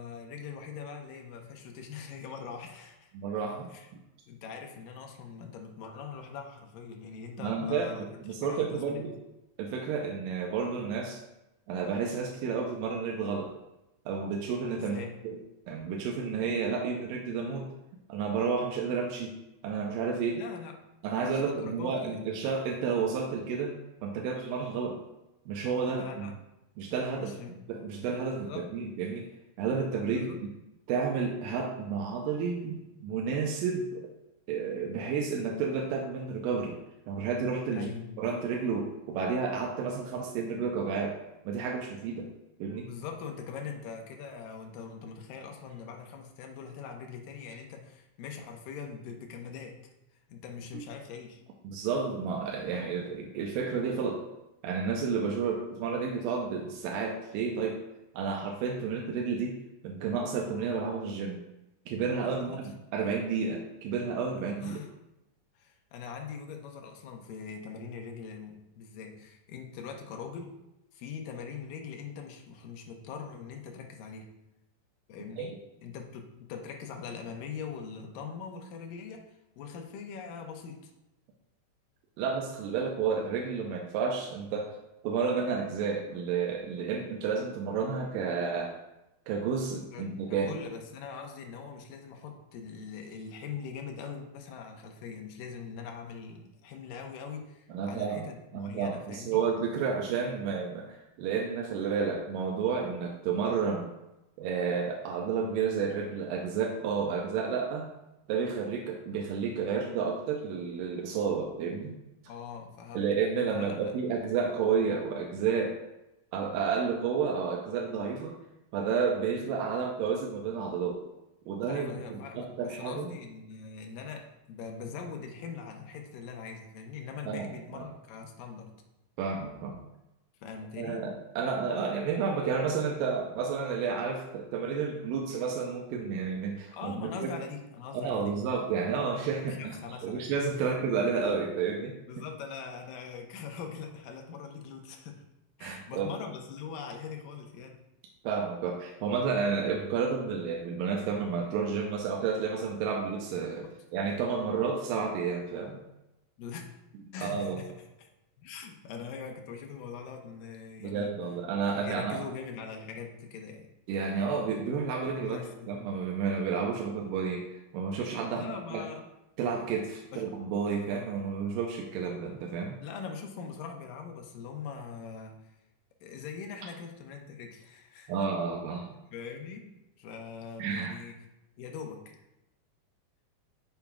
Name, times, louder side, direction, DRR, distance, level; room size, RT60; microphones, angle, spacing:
voice 1, 0.0-3.1 3.7-3.9 4.3-9.0 14.7-15.2 20.3-20.8 21.2-22.3 25.9-26.3 27.2-27.5 28.2-28.7 30.1-30.4 37.7-38.2 42.8-49.8 50.3-51.4 62.2-62.7 64.4-64.9 65.6-70.6 70.9-74.3 75.1-75.6 75.8-79.3 79.6-80.9 89.9-99.4 112.3-113.1 113.5-114.0 121.7-128.7 130.4-131.1 136.7-138.4 139.4-140.3 140.6-140.7 142.1-145.2 145.6-147.8 153.6-153.7 156.4-156.7 157.1-158.1 158.4-161.2 161.8-163.7 165.2-165.8 168.3-169.0 170.1-170.3 172.8-175.5 176.0-178.3 179.1-181.2 181.6-182.2, left 6 dB, 80° left, 3 dB, 2.5 m, -42 dB
voice 2, 3.1-3.7 7.4-9.1 9.6-11.2 11.7-13.5 14.1-15.0 15.7-17.7 18.1-19.3 19.6-20.4 21.0-23.7 24.0-25.0 25.5-26.3 26.8-29.3 29.6-30.3 30.9-34.0 34.5-36.8 37.1-37.9 38.2-41.2 41.5-42.3 42.6-42.9 50.7-50.8 51.6-54.2 54.6-57.8 58.1-59.6 59.8-61.4 61.9-62.6 62.9-64.8 75.4-75.5 82.2-84.8 85.0-88.8 89.3-90.6 97.7-98.3 98.5-103.9 104.4-107.9 108.3-111.9 112.9-115.7 116.3-118.3 118.7-121.0 121.5-123.1 127.3-127.5 127.7-127.8 129.2-129.8 130.8-137.3 137.9-141.9 145.6-146.1 148.2-153.6 153.9-155.8 157.2-157.6 160.8-162.2 163.9-165.4 165.7-168.8 169.4-172.8 178.1-179.0 180.6-181.0, right 5 dB, 90° right, 1 dB, 2.4 m, -31 dB
8.8 x 7.0 x 2.4 m, 0.92 s
omnidirectional pair, 4.0 m